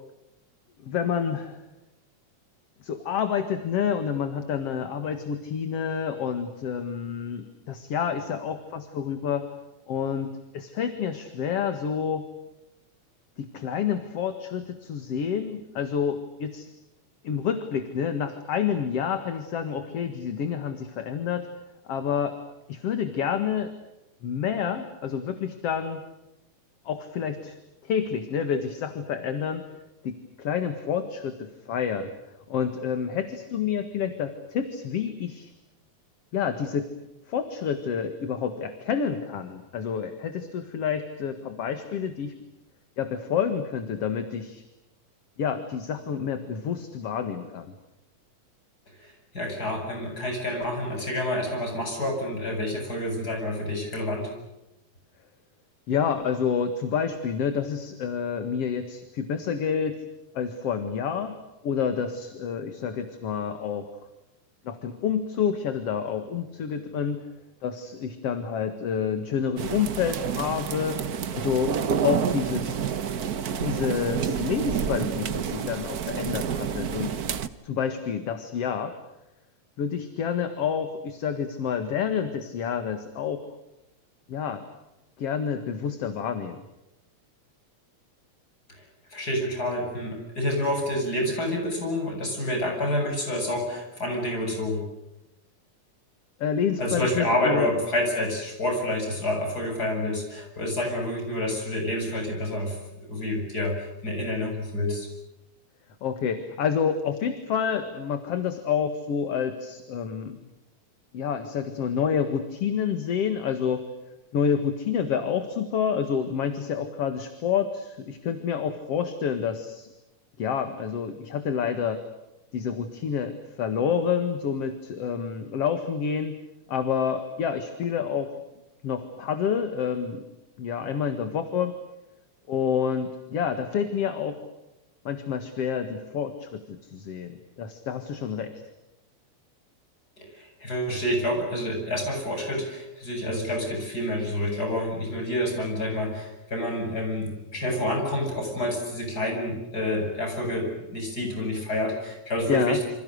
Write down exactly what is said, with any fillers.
wenn man so arbeitet, ne, und man hat dann eine Arbeitsroutine und ähm, das Jahr ist ja auch fast vorüber und es fällt mir schwer, so die kleinen Fortschritte zu sehen. Also jetzt im Rückblick, ne, nach einem Jahr kann ich sagen, okay, diese Dinge haben sich verändert, aber ich würde gerne mehr, also wirklich dann auch vielleicht täglich, ne, wenn sich Sachen verändern, die kleinen Fortschritte feiern. Und ähm, hättest du mir vielleicht da Tipps, wie ich ja diese Fortschritte überhaupt erkennen kann? Also hättest du vielleicht äh, ein paar Beispiele, die ich ja befolgen könnte, damit ich ja die Sachen mehr bewusst wahrnehmen kann? Ja klar, ähm, kann ich gerne machen. Erzähl gerne mal erstmal, was machst du überhaupt und äh, welche Erfolge sind, sag ich mal, für dich relevant? Ja, also zum Beispiel, ne, dass es äh, mir jetzt viel besser geht als vor einem Jahr oder dass äh, ich sage jetzt mal auch nach dem Umzug, ich hatte da auch Umzüge drin, dass ich dann halt äh, ein schöneres Umfeld habe, so und auch dieses, diese Lebensqualität, die sich dann auch verändert hatte. Und zum Beispiel das Jahr würde ich gerne auch, ich sage jetzt mal, während des Jahres auch, ja, gerne bewusster wahrnehmen. Verstehe ich total. Hm, Ist jetzt nur auf diese Lebensqualität bezogen und dass du mir dankbar sein möchtest oder ist es auch auf andere Dinge bezogen? Äh, Also zum Beispiel Lebensqualität, Arbeit äh, oder Freizeit, Sport vielleicht, dass du da Erfolge feiern willst. Oder ist es, sag ich mal, wirklich nur, dass du die Lebensqualität besser irgendwie dir in Erinnerung rufen willst? okay, also auf jeden Fall, man kann das auch so als, ähm, ja, ich sage jetzt mal, neue Routinen sehen. Also neue Routine wäre auch super. Also du meintest ja auch gerade Sport. Ich könnte mir auch vorstellen, dass, ja, also ich hatte leider diese Routine verloren, so mit ähm, Laufen gehen. Aber ja, ich spiele auch noch Paddel, ähm, ja, einmal in der Woche. Und ja, da fällt mir auch manchmal schwer, die Fortschritte zu sehen. Das, da hast du schon recht. Ich verstehe, ich glaube, also erstmal Fortschritt, natürlich, also ich glaube, es geht vielen Menschen so. Ich glaube auch nicht nur dir, dass man, sag ich mal, wenn man ähm, schnell vorankommt, oftmals diese kleinen äh, Erfolge nicht sieht und nicht feiert. Ich glaube, es ist wirklich Ja, wichtig,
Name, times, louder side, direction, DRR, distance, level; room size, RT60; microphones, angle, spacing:
voice 1, 0.8-1.6 2.8-9.4 9.9-12.2 13.4-16.7 17.2-21.5 21.9-22.4 22.7-23.7 24.2-26.0 26.9-27.6 27.8-29.6 30.0-32.1 32.5-35.5 36.3-36.9 37.3-42.3 43.0-44.6 45.4-47.7 55.9-60.0 60.3-61.4 61.6-63.9 64.7-67.2 67.6-71.0 71.3-71.7 72.0-72.8 73.6-77.3 77.6-78.9 79.8-83.4 84.3-84.6 85.2-86.6 96.4-97.7 106.0-110.4 111.1-113.8 114.3-119.9 120.4-122.0 122.5-126.4 126.7-128.3 128.8-130.2 130.6-131.7 132.5-134.4 135.0-138.6 152.5-152.8, left 7 dB, 55° left, 8 dB, 2.6 m, -28 dB
voice 2, 49.0-54.3 89.1-94.8 96.8-102.8 103.1-103.8 104.0-105.1 140.3-152.8, left 1 dB, 30° left, 2 dB, 8.2 m, -28 dB
sound 1, 69.6-77.5, right 7 dB, 85° right, 0.8 m, -29 dB
28.5 x 26.5 x 6.6 m, 0.94 s
omnidirectional pair, 3.4 m